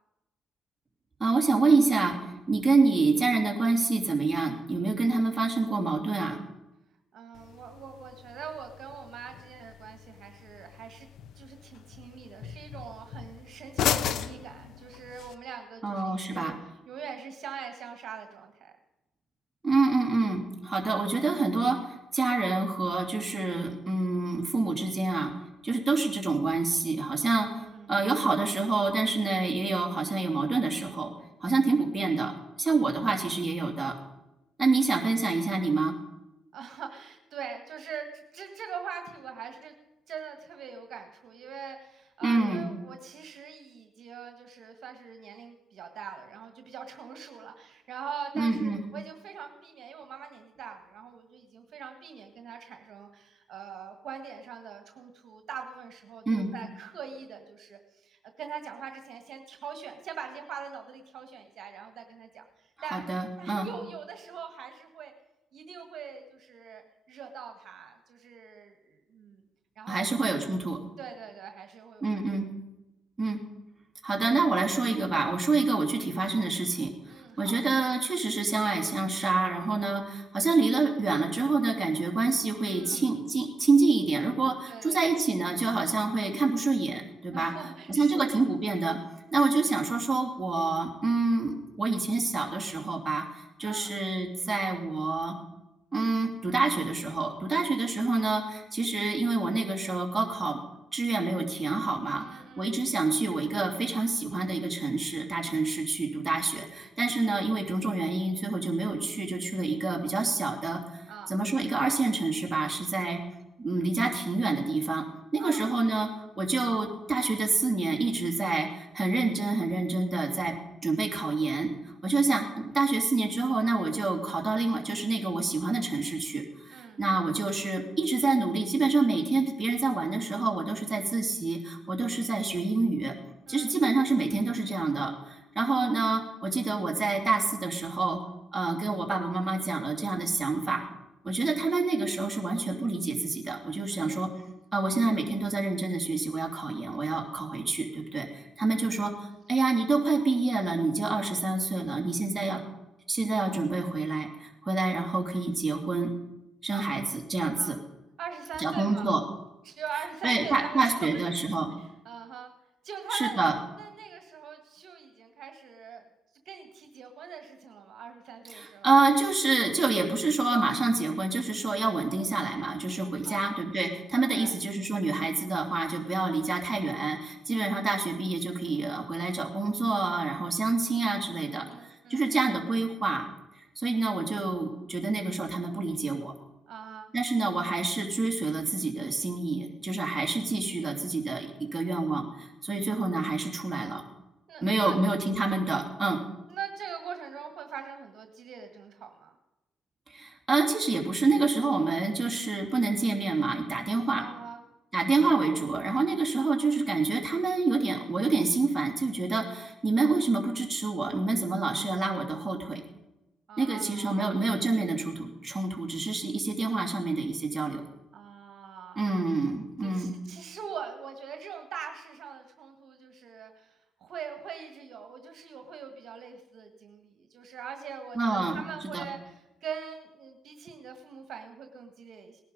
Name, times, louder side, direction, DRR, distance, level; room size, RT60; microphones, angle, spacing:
voice 1, 1.2-6.4 15.8-16.5 19.6-25.3 25.6-31.1 31.4-33.9 34.6-35.9 42.2-42.7 48.3-48.8 56.3-56.5 62.9-63.7 69.9-70.8 72.0-72.5 73.2-73.4 74.0-76.9 77.4-87.5 87.9-89.0 89.3-95.4 95.9-100.6 100.9-113.2 113.6-115.0 115.3-120.6 120.8-133.2 133.5-138.2 138.5-140.8 141.2-144.3 144.7-152.6 153.1-156.1 156.6-157.8 158.6-159.2 160.2-161.7 163.1-163.6 168.5-181.7 182.1-183.2 183.8-186.3 187.1-194.0 194.6-196.2 200.1-204.2 204.9-212.8 213.6-217.8 219.0-220.1 228.1-228.6 228.9-229.0, right 3 dB, 20° right, 0 dB, 2.9 m, -27 dB
voice 2, 7.1-11.1 11.3-18.7 27.5-27.9 31.5-31.8 32.7-33.1 34.6-34.9 36.5-39.7 40.1-65.1 65.5-66.8 67.1-69.4 69.8-70.1 71.0-72.0 77.1-77.6 82.6-83.2 84.7-85.2 87.3-88.3 93.6-94.0 97.5-97.7 102.2-102.7 105.4-105.7 107.0-107.3 111.1-111.3 115.4-115.6 126.7-127.0 133.5-133.8 143.9-144.2 148.6-149.0 156.7-157.1 157.6-157.8 158.2-159.1 159.6-162.5 162.8-163.4 163.8-166.1 166.4-168.9 173.2-173.6 174.3-174.5 181.5-182.4 186.7-187.1 194.5-195.0 196.5-199.3 204.2-204.6 213.5-214.3 218.1-219.0 219.8-232.4, right 7 dB, 70° right, 6 dB, 1.5 m, -42 dB
sound 1, 7.3-15.3, left 9 dB, 75° left, 0.8 m, -36 dB
19.0 x 11.0 x 5.4 m, 0.98 s
cardioid pair, 90°, 0 cm